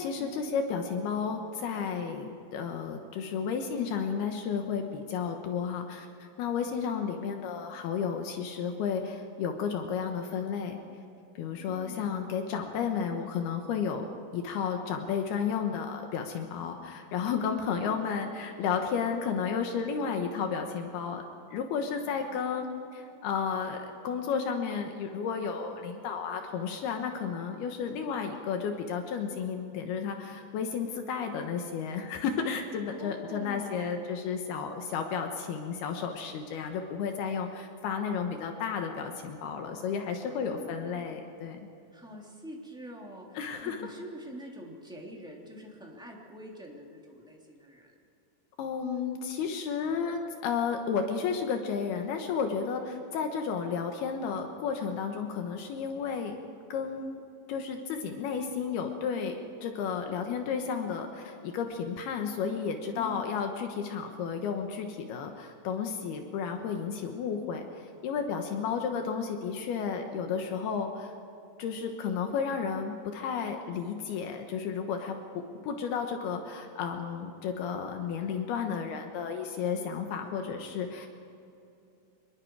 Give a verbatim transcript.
其实这些表情包在呃，就是微信上应该是会比较多哈。那微信上里面的好友其实会有各种各样的分类，比如说像给长辈们，我可能会有一套长辈专用的表情包，然后跟朋友们聊天可能又是另外一套表情包。如果是在跟呃工作上面有如果有领导啊、同事啊，那可能又是另外一个就比较正经一点，就是他微信自带的那些，真的就就那些就是小小表情、小手势，这样就不会再用发那种比较大的表情包了，所以还是会有分类，对。好细致哦！你是不是那种 J 人，就是很爱规整的那种类型的人？哦，其实呃，我的确是个 J 人，但是我觉得在这种聊天的过程当中，可能是因为跟就是自己内心有对这个聊天对象的一个评判，所以也知道要具体场合用具体的东西，不然会引起误会。因为表情包这个东西的确有的时候就是可能会让人不太理解，就是如果他不不知道这个嗯这个年龄段的人的一些想法，或者是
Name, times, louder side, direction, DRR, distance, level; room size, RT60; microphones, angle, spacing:
voice 1, 0.0-6.1 6.4-10.8 11.4-21.3 21.5-22.7 22.9-41.6 43.3-43.9 48.6-56.4 56.7-57.2 57.5-59.3 59.6-71.1 71.6-81.1, left 6 dB, 75° left, 4 dB, 3.2 m, -32 dB
voice 2, 11.6-12.2 17.5-18.2 22.0-22.4 32.9-33.9 40.3-41.3 41.9-47.9 62.9-63.6 68.6-69.0, equal, ahead, -2 dB, 2.4 m, -46 dB
26.0 x 21.5 x 4.8 m, 2.6 s
omnidirectional pair, 4.6 m